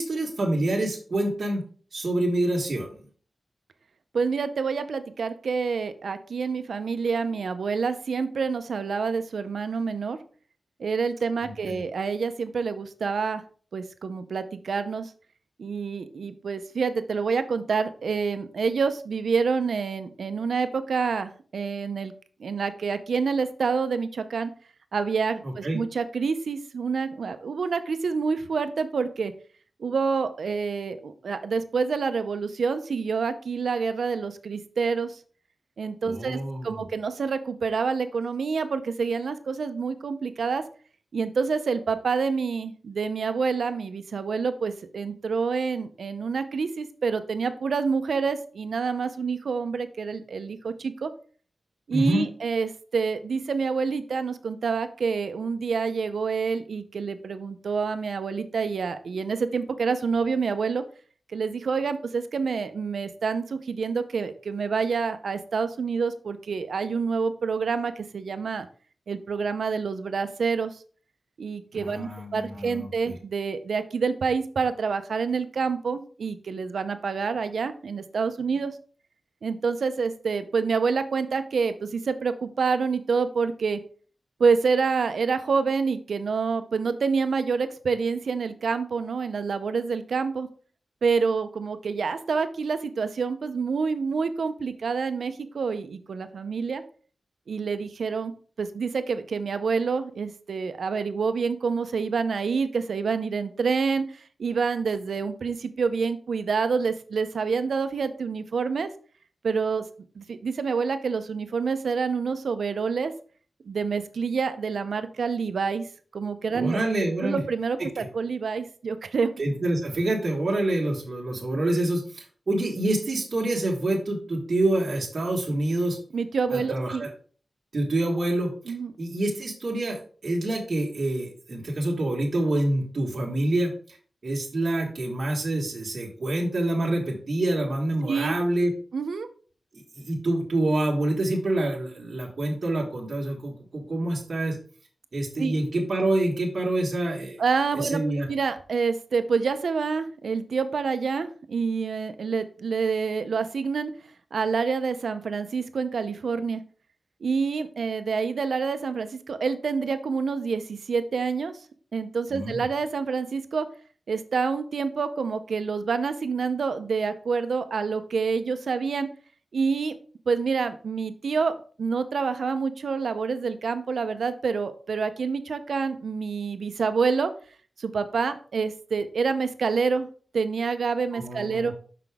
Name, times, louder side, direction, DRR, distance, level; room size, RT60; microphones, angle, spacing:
voice 1, 0.0-1.6 1.9-3.0 11.4-11.8 25.4-25.8 36.0-36.9 51.9-52.3 71.7-73.1 116.5-117.4 117.9-118.0 119.4-126.0 126.5-127.1 127.7-133.7 134.2-138.7 139.7-144.6 145.1-147.4 147.7-148.3 162.3-162.6 181.1-181.7, right 1 dB, 45° right, -3 dB, 1.6 m, -27 dB
voice 2, 4.1-10.2 10.8-13.4 13.7-15.1 15.6-22.1 22.4-24.5 24.9-29.3 29.8-35.2 35.8-40.6 41.1-51.1 51.9-60.8 61.3-68.7 69.1-70.8 71.4-78.7 79.4-83.8 84.4-90.5 91.0-96.8 97.5-108.9 109.4-109.8 110.2-113.1 113.6-115.9 116.1-116.8 117.2-119.3 126.1-127.0 128.7-128.9 138.0-138.3 138.9-139.3 145.4-145.5 147.4-148.0 148.3-153.9 154.3-156.6 157.2-161.6 161.9-163.7 164.1-169.1 169.5-169.9 170.3-177.3 177.8-180.1 180.3-181.7, right 5 dB, 90° right, 10 dB, 0.6 m, -27 dB
5.9 x 5.9 x 3.5 m, 0.43 s
wide cardioid pair, 135°, 0 cm